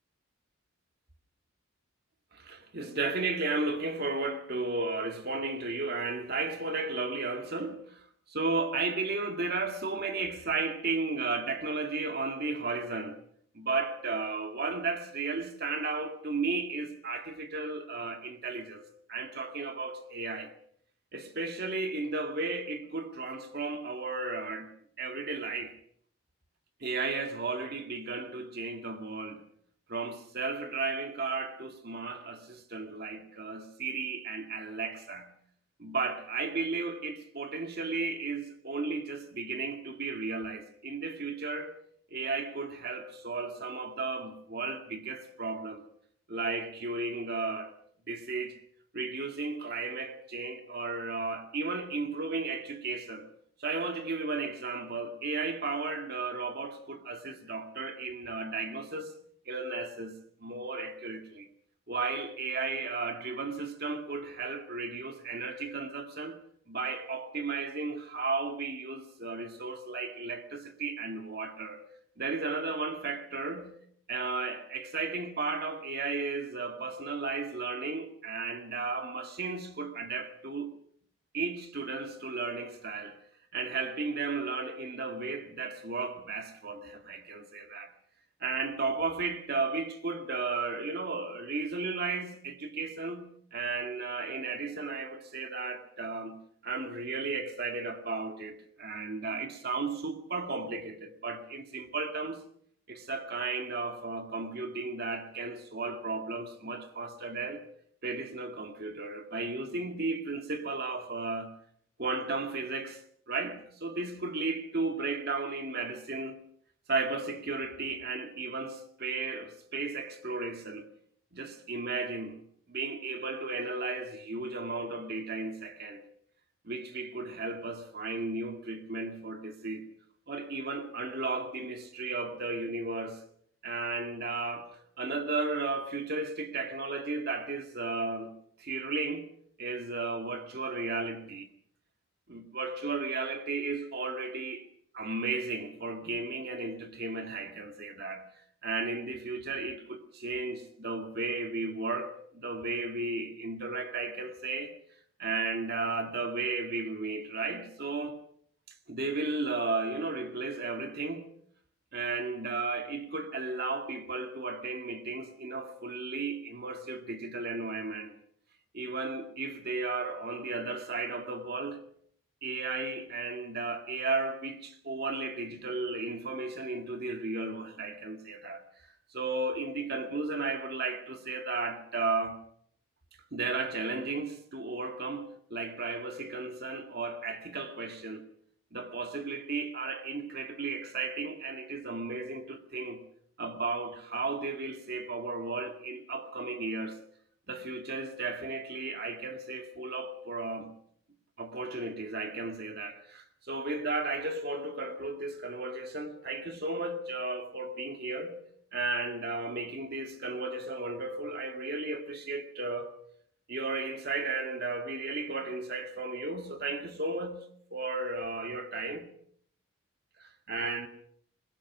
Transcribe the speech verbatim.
Yes, definitely. I'm looking forward to uh, responding to you, and thanks for that lovely answer. So, I believe there are so many exciting uh, technology on the horizon, but uh, one that's real stand out to me is artificial uh, intelligence. I'm talking about A I, especially in the way it could transform our uh, everyday life. A I has already begun to change the world from self-driving car to smart assistant like uh, Siri and Alexa. But I believe its potentially is only just beginning to be realized. In the future, A I could help solve some of the world's biggest problems like curing uh, disease, reducing climate change, or uh, even improving education. So I want to give you one example. A I-powered uh, robots could assist doctor in uh, diagnosis illnesses more accurately, while A I-driven system could help reduce energy consumption by optimizing how we use uh, resource like electricity and water. There is another one factor. Uh, exciting part of A I is uh, personalized learning, and uh, machines could adapt to each students to learning style and helping them learn in the way that's work best for them. I can say that. And top of it, uh, which could uh, you know revolutionize education. And uh, in addition, I would say that um, I'm really excited about it, and uh, it sounds super complicated, but in simple terms, it's a kind of uh, computing that can solve problems much faster than traditional computer by using the principle of uh, quantum physics, right? So this could lead to breakdown in medicine, cybersecurity, and even space space exploration. Just imagine being able to analyze huge amount of data in second, which we could help us find new treatment for disease or even unlock the mystery of the universe. And uh, another uh, futuristic technology that is uh, thrilling is uh, virtual reality. Virtual reality is already amazing for gaming and entertainment, I can say that. And in the future, it could change the way we work, the way we interact, I can say, and uh, the way we meet, right? So they will uh, you know replace everything, and uh, it could allow people to attend meetings in a fully immersive digital environment even if they are on the other side of the world. A I and uh, A R, which overlay digital information into the real world, I can say that. So, in the conclusion, I would like to say that uh, there are challenges to overcome, like privacy concern or ethical question. The possibility are incredibly exciting, and it is amazing to think about how they will shape our world in upcoming years. The future is definitely, I can say, full of uh, opportunities, I can say that. So with that, I just want to conclude this conversation. Thank you so much uh, for being here and uh, making this conversation wonderful. I really appreciate uh, your insight, and uh, we really got insight from you. So thank you so much for uh, your time. And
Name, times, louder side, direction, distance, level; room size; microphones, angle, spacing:
voice 1, 2.3-13.2 13.5-20.5 21.1-25.8 26.8-29.4 29.9-35.3 35.8-41.7 42.1-45.8 46.3-47.7 48.1-48.6 48.9-53.3 53.6-59.1 59.5-61.5 61.9-66.4 66.7-71.8 72.2-73.7 74.1-80.7 81.3-83.2 83.5-87.9 88.4-102.4 102.9-107.6 108.0-111.5 112.0-116.4 116.9-120.9 121.3-126.0 126.6-129.9 130.3-133.2 133.6-139.3 139.6-141.5 142.3-144.7 144.9-148.3 148.6-154.7 155.2-158.2 158.9-161.3 161.9-168.1 168.7-171.8 172.4-182.4 183.3-188.2 188.7-193.0 193.4-197.0 197.5-200.7 201.4-208.4 208.7-212.9 213.5-217.5 217.7-219.1 220.2-220.9, right 3 dB, 50° right, 2.0 m, -34 dB
22.0 x 21.5 x 6.1 m
head